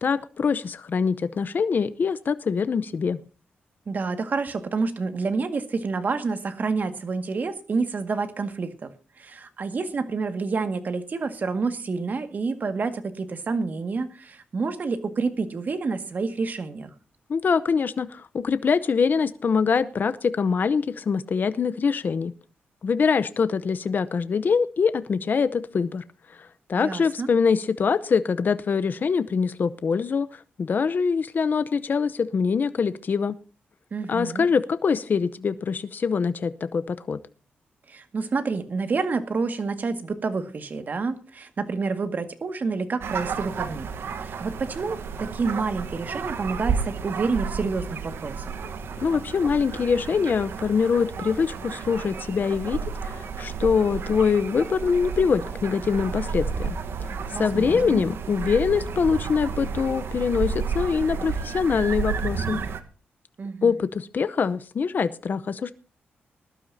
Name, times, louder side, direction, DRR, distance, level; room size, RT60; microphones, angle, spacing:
voice 1, 0.0-3.2 17.3-22.3 22.8-26.0 26.7-33.4 34.1-37.2 49.0-52.8 53.0-56.8 57.4-62.6 63.6-65.7, left 5 dB, 50° left, 13 dB, 0.8 m, -24 dB
voice 2, 3.9-8.9 9.2-16.9 26.8-27.3 33.9-34.4 37.9-43.9 44.2-48.4 57.3-58.0 63.4-63.7, right 4 dB, 50° right, 8 dB, 1.9 m, -28 dB
sound 1, 43.0-62.8, right 6 dB, 75° right, 1.3 m, -32 dB
20.5 x 12.0 x 2.8 m, 0.35 s
wide cardioid pair, 110°, 4 cm